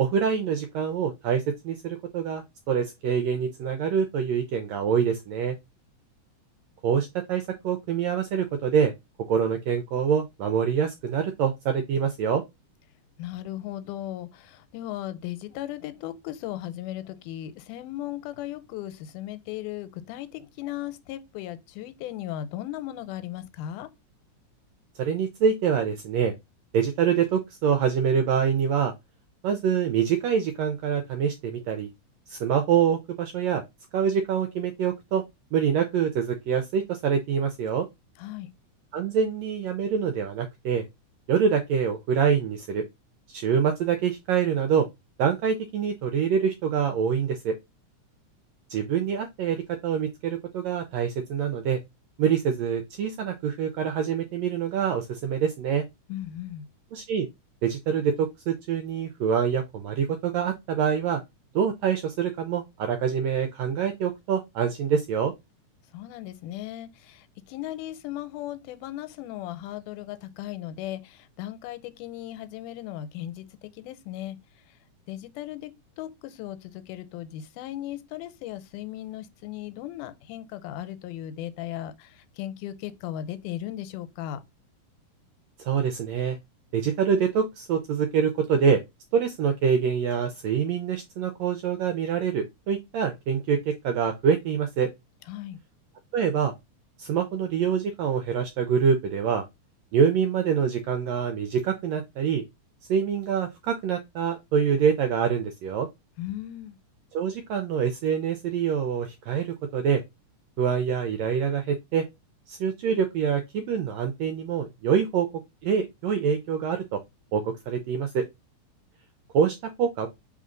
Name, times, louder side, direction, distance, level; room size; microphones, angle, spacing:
voice 1, 0.0-5.5 6.8-8.9 9.3-12.4 25.0-26.3 26.7-28.9 29.4-31.9 32.3-33.6 33.9-35.2 35.5-37.9 38.9-40.9 41.3-42.8 43.3-44.9 45.2-47.5 48.7-51.8 52.2-55.8 56.9-57.3 57.6-61.2 61.5-65.3 85.6-86.4 86.7-88.8 89.1-94.9 96.1-96.5 97.0-99.4 99.9-102.4 102.9-105.9 107.1-110.0 110.6-112.0 112.5-115.3 115.6-117.0 117.3-118.2 119.3-120.1, right 7 dB, 80° right, 1.5 m, -25 dB
voice 2, 13.2-23.9 38.2-38.5 56.1-56.7 65.9-74.4 74.7-74.8 75.1-84.4 95.3-95.6 106.2-106.8, left 13 dB, 90° left, 2.1 m, -37 dB
3.9 x 3.7 x 3.7 m
omnidirectional pair, 3.5 m